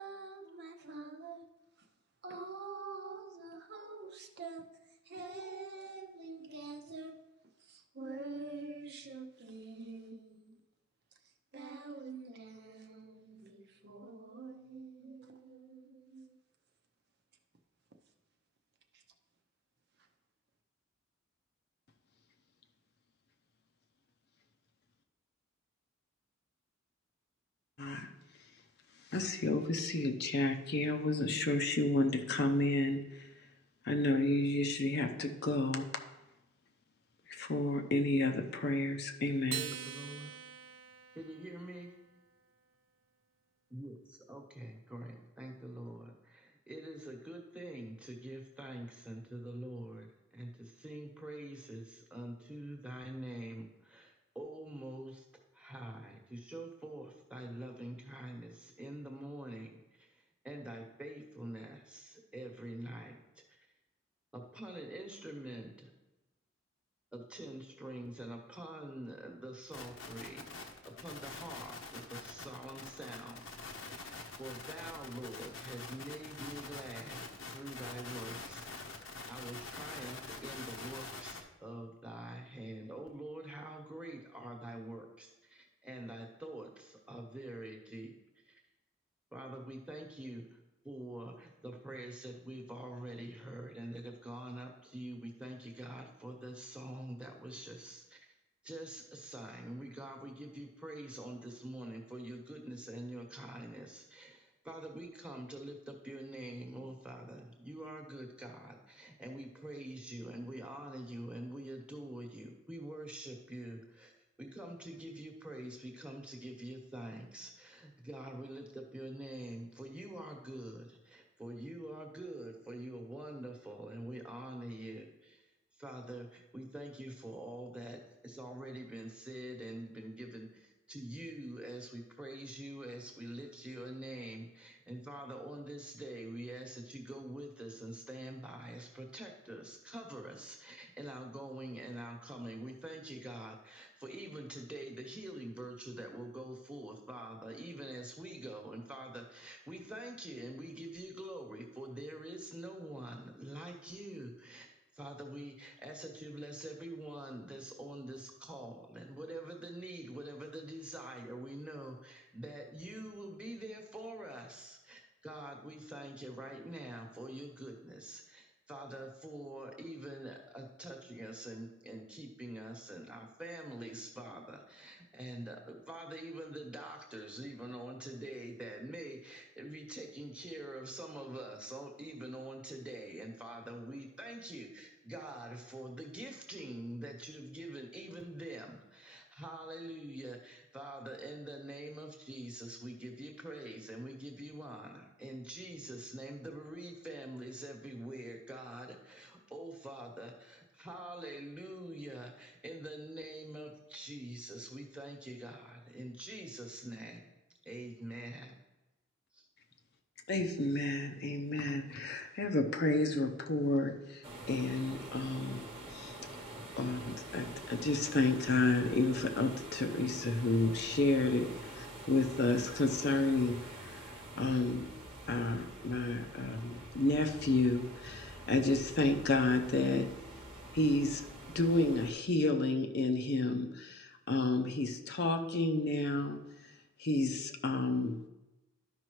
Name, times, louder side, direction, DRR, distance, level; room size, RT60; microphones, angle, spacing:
voice 1, 0.0-1.4 2.2-4.6 5.1-7.1 7.6-10.6 11.5-16.4 18.9-19.0, right 3 dB, 55° right, 4 dB, 0.8 m, -46 dB
voice 2, 29.1-33.3 33.8-35.9 37.3-39.6 210.3-216.1 216.8-223.5 223.8-224.0 224.4-224.9 225.3-230.1 230.7-231.2 231.5-236.4 237.0-238.2, left 2 dB, 55° left, 5 dB, 0.6 m, -31 dB
voice 3, 39.5-40.3 41.1-41.9 43.7-55.2 55.5-63.2 63.5-63.6 64.3-65.9 67.1-70.5 70.8-78.9 79.3-88.1 88.4-88.6 89.3-90.6 90.8-98.3 98.6-207.3 207.6-208.5 209.3-209.5, right 1 dB, 5° right, 0 dB, 1.2 m, -46 dB
Acoustic guitar, 39.5-42.1, right 10 dB, 85° right, 0.6 m, -44 dB
sound 1, 69.7-81.4, left 3 dB, 85° left, 1.0 m, -46 dB
sound 2, 214.2-232.1, right 1 dB, 25° right, 1.1 m, -47 dB
12.5 x 5.4 x 3.1 m, 1.0 s
head